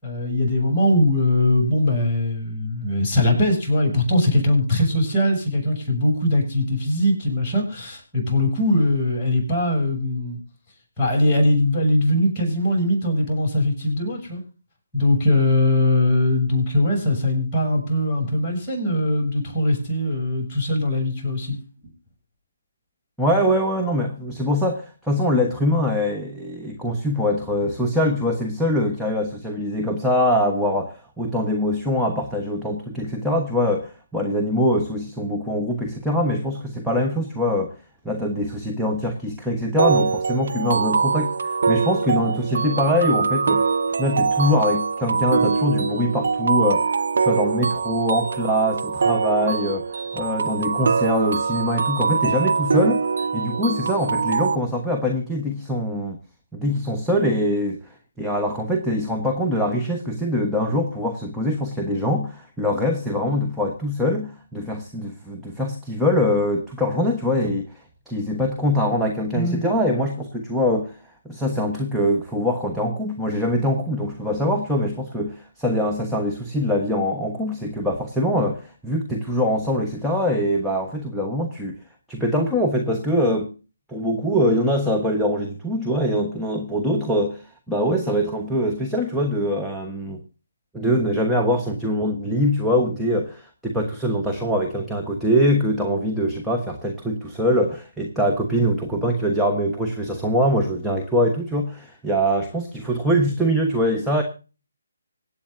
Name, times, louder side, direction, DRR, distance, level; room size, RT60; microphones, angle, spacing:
voice 1, 0.0-10.4 11.0-14.4 14.9-21.6 69.3-69.7, left 1 dB, 15° left, 0 dB, 7.4 m, -21 dB
voice 2, 23.2-37.7 38.0-43.7 44.0-46.9 47.2-49.8 50.1-56.2 56.5-67.7 68.1-71.0 71.2-81.8 82.1-83.5 83.9-90.2 90.7-104.2, equal, ahead, -2 dB, 1.2 m, -23 dB
berceuse à cologne, 39.8-54.6, right 5 dB, 60° right, 0.8 m, -23 dB
25.5 x 8.6 x 2.7 m, 0.34 s
figure-of-eight pair, 145°, 0 cm